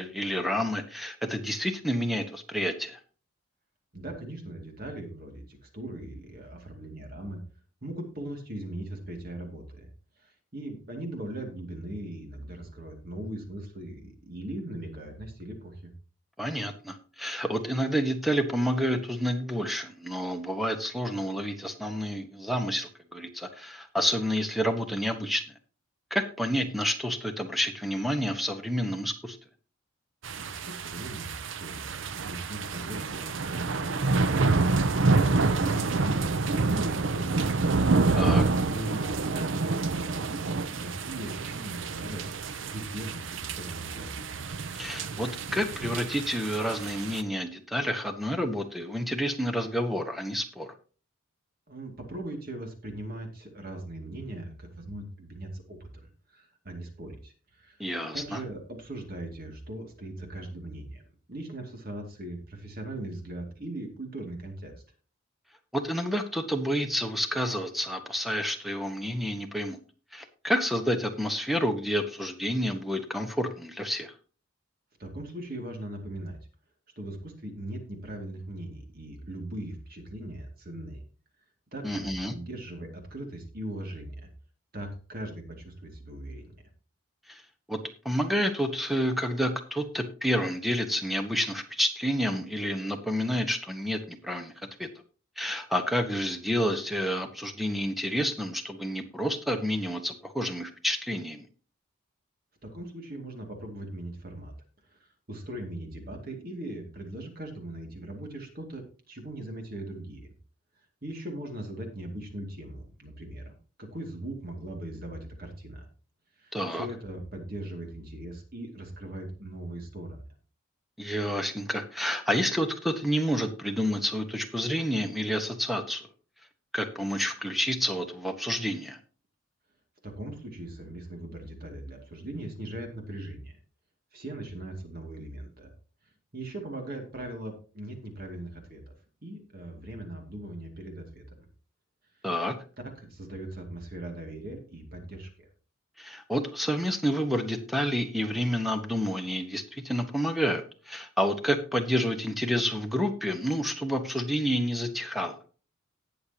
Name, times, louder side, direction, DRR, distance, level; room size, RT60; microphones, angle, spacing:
voice 1, 0.0-3.0 16.4-25.4 26.1-29.4 38.2-38.4 44.7-50.7 57.8-58.4 65.7-69.8 70.1-74.1 81.8-82.3 87.3-87.4 87.7-87.8 88.0-94.5 94.8-94.9 95.4-101.5 116.5-116.9 121.0-126.1 126.7-129.0 142.2-142.5 146.0-155.4, equal, ahead, 6 dB, 1.2 m, -29 dB
voice 2, 3.9-7.4 7.8-9.9 10.2-15.9 30.4-34.6 35.1-37.4 38.1-42.2 42.7-44.2 51.7-61.0 61.3-64.7 75.0-76.4 77.0-81.0 81.7-84.3 84.7-86.5 102.6-104.5 104.9-110.3 111.0-113.5 113.8-115.9 116.4-120.2 130.0-133.6 134.1-135.7 136.3-138.8 139.2-141.5 143.0-145.3, right 1 dB, 45° right, 3 dB, 2.4 m, -39 dB
sound 1, 30.2-47.2, right 3 dB, 65° right, 0.6 m, -28 dB
18.5 x 6.6 x 2.9 m, 0.38 s
head